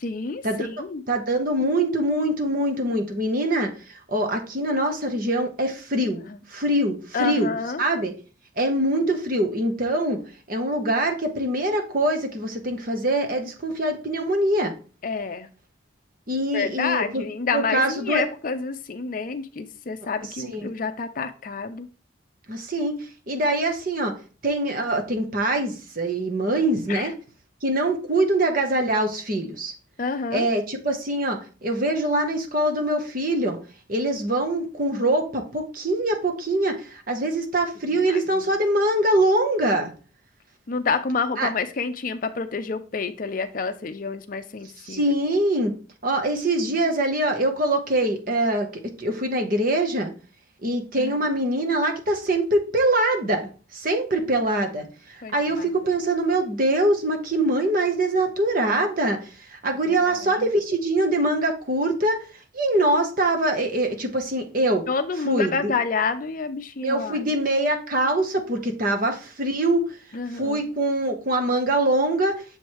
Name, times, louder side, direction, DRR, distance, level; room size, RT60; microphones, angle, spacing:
voice 1, 0.0-1.0 6.3-6.4 7.1-7.8 15.0-15.5 16.5-21.9 26.9-27.1 30.0-30.5 37.9-38.5 40.7-45.0 51.0-51.2 55.2-55.7 59.9-60.5 64.9-67.3 70.1-70.7, left 4 dB, 45° left, 9 dB, 0.5 m, -29 dB
voice 2, 1.1-6.2 6.5-7.5 7.8-8.1 8.6-10.2 10.5-14.7 16.3-17.2 17.5-18.2 20.4-20.7 22.5-23.0 23.3-24.1 24.4-27.1 27.6-29.7 30.3-33.6 33.9-39.9 41.4-41.5 44.9-45.7 46.0-48.7 49.0-50.1 50.6-54.9 55.3-62.2 62.5-64.8 65.3-65.7 66.8-69.8 70.3-72.4, right 1 dB, 45° right, 4 dB, 1.1 m, -23 dB
7.1 x 3.3 x 4.5 m, 0.36 s
head